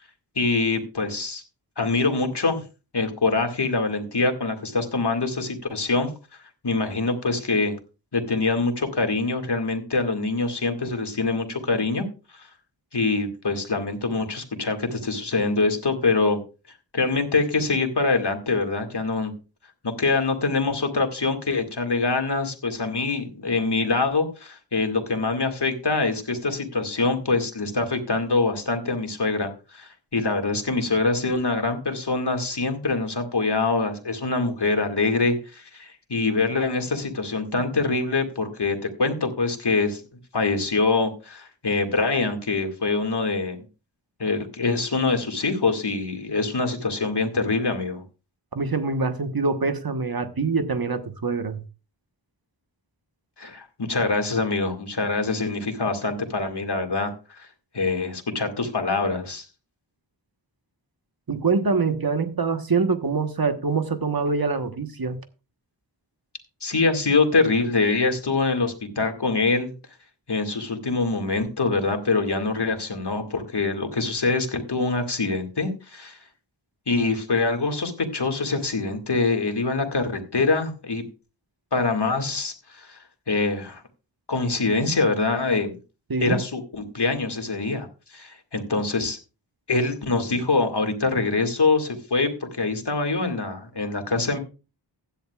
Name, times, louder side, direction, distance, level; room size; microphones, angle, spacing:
voice 1, 0.4-1.4 1.8-2.6 2.9-6.1 6.6-7.8 8.1-12.1 12.3-12.5 12.9-16.4 16.9-19.3 19.8-40.0 40.3-43.6 44.2-48.0 53.4-57.5 57.7-59.5 66.6-69.7 70.3-76.2 76.9-81.0 81.7-83.0 83.3-83.8 84.3-85.8 86.2-89.2 89.7-94.4, left 3 dB, 60° left, 2.1 m, -24 dB
voice 2, 48.5-51.6 61.3-65.2 86.1-86.4, right 4 dB, 50° right, 1.3 m, -24 dB
16.0 x 10.5 x 2.4 m
wide cardioid pair, 70°, 45 cm